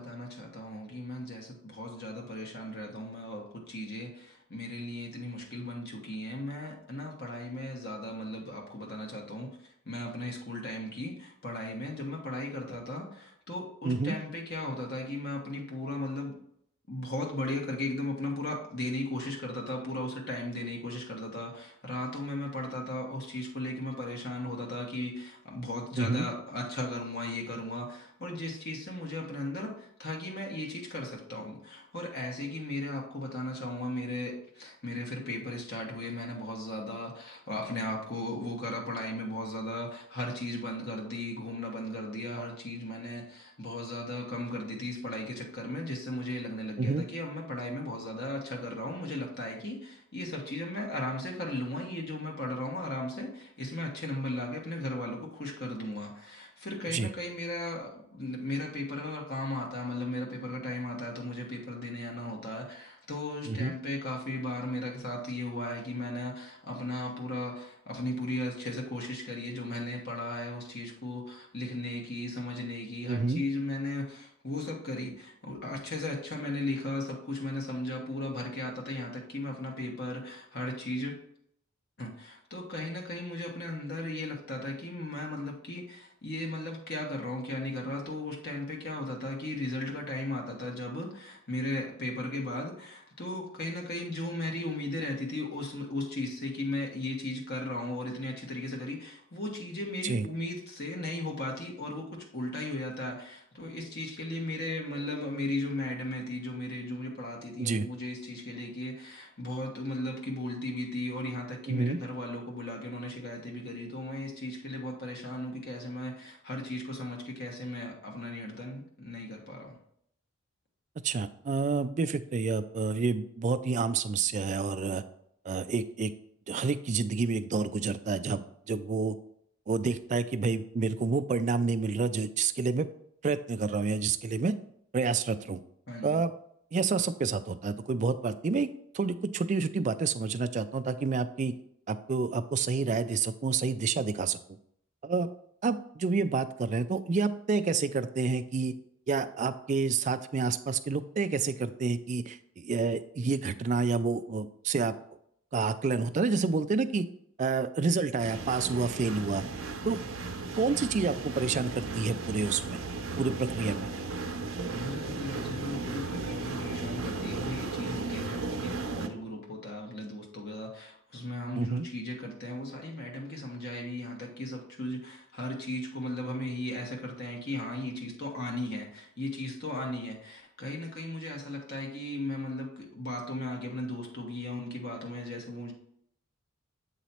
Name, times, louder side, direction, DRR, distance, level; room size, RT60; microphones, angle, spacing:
voice 1, 0.0-9.5 9.8-16.3 16.9-81.1 82.0-119.8 135.9-136.2 164.7-185.7, left 1 dB, 50° left, 0 dB, 1.3 m, -36 dB
voice 2, 13.8-14.2 26.0-26.3 46.8-47.0 56.9-57.1 63.5-63.7 73.1-73.4 100.0-100.3 107.6-107.9 111.7-112.0 121.0-125.0 125.5-126.1 126.5-129.2 129.7-132.9 133.2-134.5 134.9-135.6 136.0-136.3 136.7-141.5 141.9-144.4 145.0-145.3 145.6-148.7 149.1-155.0 155.5-157.0 157.4-159.4 159.9-160.0 160.6-162.8 163.2-163.9 171.6-171.9, right 4 dB, 35° right, 12 dB, 0.3 m, -29 dB
sound 1, 158.2-169.1, right 3 dB, 80° right, 0.6 m, -36 dB
8.0 x 3.0 x 4.2 m, 0.69 s
head